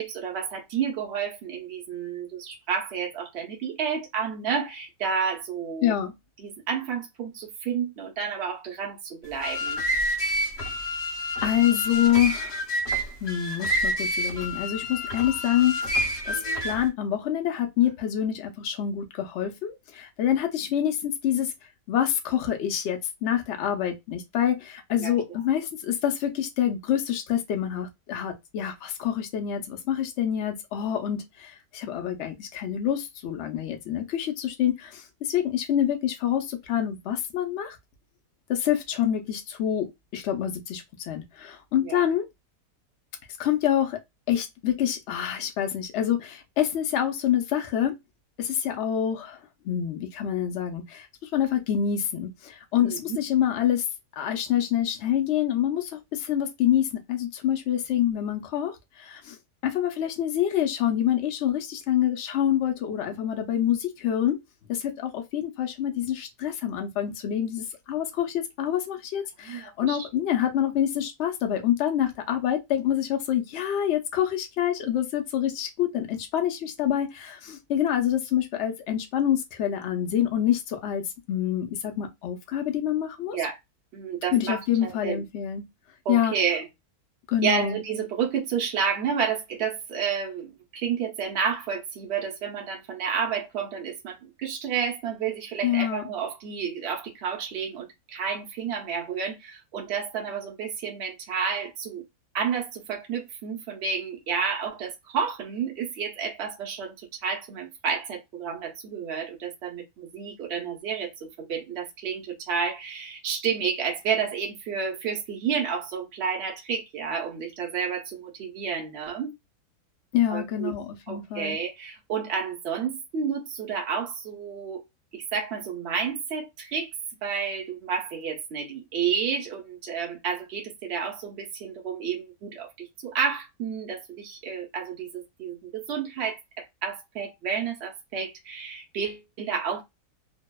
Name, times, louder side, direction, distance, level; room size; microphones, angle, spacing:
voice 1, 0.0-5.9 6.4-9.8 25.0-25.2 41.8-42.1 52.8-53.2 69.4-70.1 83.3-83.6 83.9-85.2 86.1-86.6 87.4-102.0 102.3-119.3 120.3-120.7 121.1-124.8 125.1-126.9 127.2-139.8, right 6 dB, 70° right, 0.6 m, -30 dB
voice 2, 5.8-6.1 11.4-12.6 13.2-21.5 21.9-37.8 38.5-39.9 40.1-42.2 43.4-44.0 44.3-48.0 48.4-49.4 49.6-53.9 54.2-59.4 59.6-64.4 64.7-83.4 84.3-85.7 86.1-86.3 87.3-87.8 95.6-96.0 120.1-121.6, left 10 dB, 80° left, 0.6 m, -26 dB
sound 1, 9.2-16.9, equal, 40° left, 1.1 m, -28 dB
2.8 x 2.0 x 2.2 m
omnidirectional pair, 1.8 m